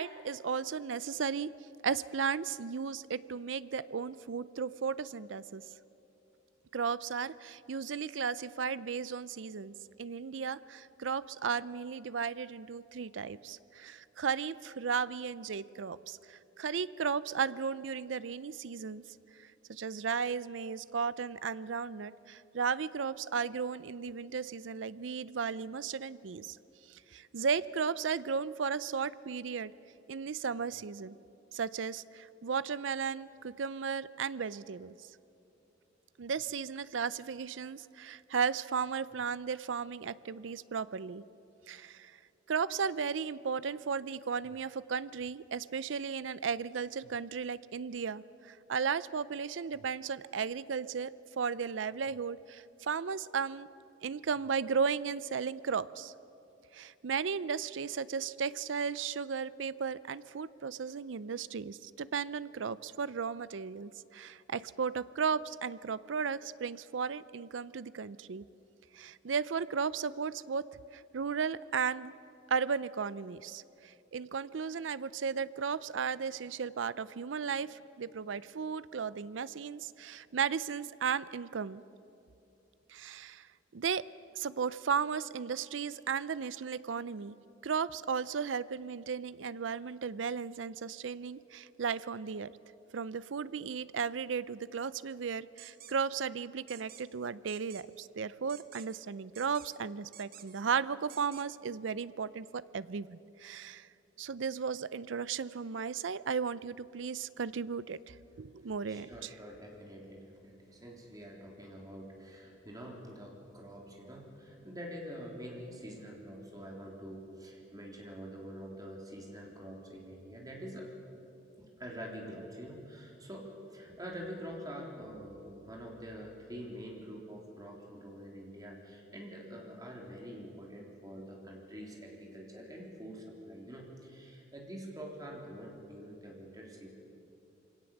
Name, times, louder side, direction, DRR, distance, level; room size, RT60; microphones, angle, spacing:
voice 1, 0.0-1.5 1.8-5.6 6.7-9.7 10.0-19.0 19.4-26.6 26.9-29.7 30.1-31.2 31.5-35.0 36.2-41.2 41.7-42.1 42.5-51.1 51.4-53.7 54.0-56.1 56.7-68.4 68.9-70.7 70.9-72.1 72.5-81.8 82.9-83.5 83.7-84.1 84.3-87.4 87.6-92.5 92.9-103.9 104.2-109.1, right 6 dB, 80° right, 18 dB, 0.5 m, -35 dB
sound 1, 95.6-95.9 96.7-97.0 97.5-97.8 98.5-99.0 99.3-99.8 100.1-100.6 101.1-101.5, right 11 dB, 50° right, 1.1 m, -51 dB
voice 2, 108.6-120.9 121.6-136.9, equal, 20° right, -1 dB, 3.6 m, -46 dB
24.0 x 17.5 x 7.2 m, 2.8 s
head